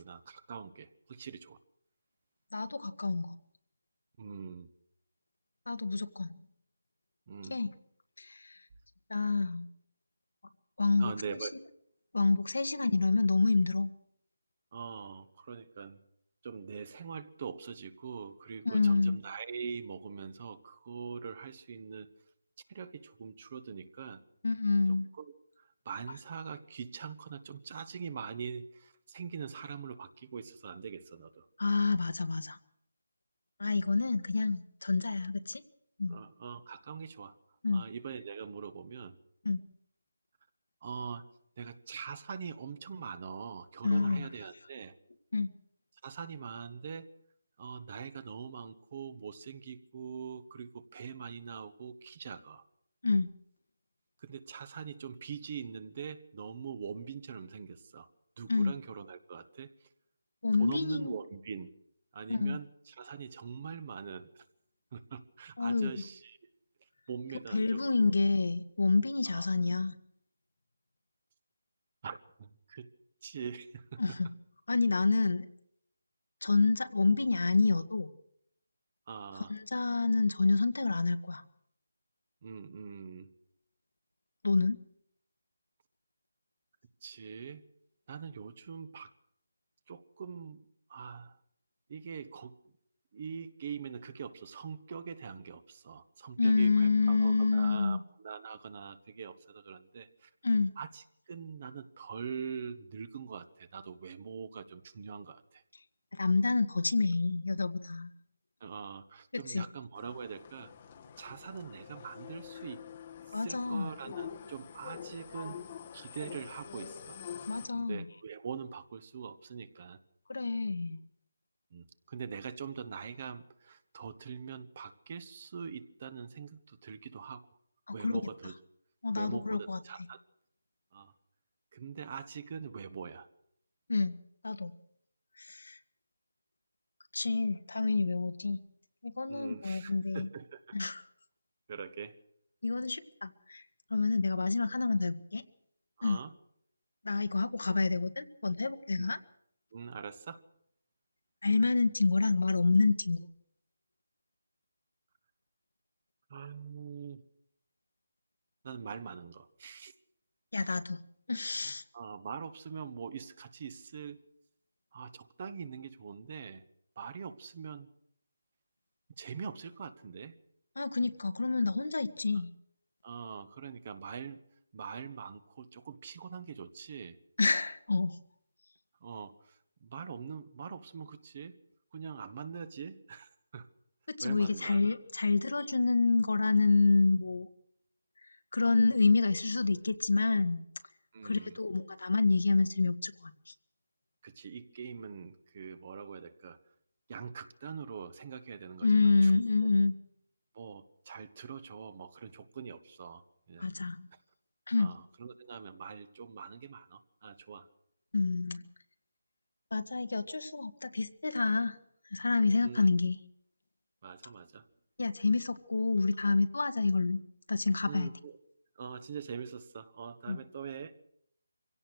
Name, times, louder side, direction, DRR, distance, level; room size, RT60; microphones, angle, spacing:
voice 1, 0.0-1.6 4.2-4.7 7.3-7.6 11.0-11.5 14.7-16.0 16.4-22.1 22.7-24.2 25.2-31.4 36.1-37.3 37.7-39.2 40.8-41.3 41.6-45.0 46.0-47.1 47.6-52.6 54.2-58.1 58.4-59.7 60.6-61.7 62.1-64.4 64.9-66.4 67.1-68.1 69.2-69.5 72.0-72.9 73.2-74.2 79.1-79.5 82.4-83.3 87.0-87.6 88.1-89.1 89.9-90.6 90.9-91.4 91.9-92.6 93.1-100.3 100.8-105.6 108.6-110.7 111.2-112.8 113.3-115.6 115.9-117.2 117.7-120.0 121.7-127.5 127.9-128.6 129.1-130.2 130.9-131.1 131.7-133.3 139.3-140.8 141.7-142.2 146.0-146.3 149.0-149.1 149.7-150.4 156.3-157.2 158.6-159.9 161.6-164.2 164.9-166.6 167.0-167.9 169.2-170.3 173.0-174.4 174.7-177.2 179.0-181.6 181.9-183.7 184.2-184.8 191.1-191.6 194.2-196.6 197.1-199.4 200.5-203.7 204.8-207.7 212.6-212.9 214.0-214.6 217.8-218.4 218.8-220.9, right 6 dB, 35° right, 13 dB, 1.3 m, -43 dB
voice 2, 2.5-3.4 5.7-6.3 7.5-7.7 8.2-8.6 9.1-9.7 10.8-11.4 12.1-13.9 18.7-19.2 24.4-25.1 31.6-32.6 33.6-35.6 36.0-36.2 37.6-37.9 39.5-39.6 43.8-44.3 45.3-45.5 53.0-53.3 58.5-58.7 60.4-61.1 62.3-62.6 65.6-65.9 67.5-70.0 74.0-74.3 74.7-75.5 76.4-78.1 79.5-81.4 84.4-84.8 96.4-98.0 100.4-100.8 106.1-108.1 109.3-109.7 113.3-113.9 117.5-118.0 120.3-121.0 127.9-128.2 129.0-129.8 133.9-134.2 134.4-134.7 135.4-135.8 137.1-138.6 139.0-140.3 140.7-141.0 142.6-143.6 143.9-145.4 146.0-146.2 147.0-149.2 151.4-153.3 160.5-161.0 161.3-161.8 170.8-172.5 177.4-178.1 184.2-187.5 188.5-190.6 191.2-193.5 198.8-199.9 203.6-204.1 204.7-204.9 208.1-208.6 209.7-211.8 212.1-213.2 215.0-217.2 217.5-218.1 220.3-220.4, left 3 dB, 75° left, 8 dB, 1.8 m, -28 dB
sound 1, 110.0-117.7, left 8 dB, 30° left, 1.3 m, -46 dB
24.5 x 17.0 x 6.5 m, 0.69 s
figure-of-eight pair, 170°, 0 cm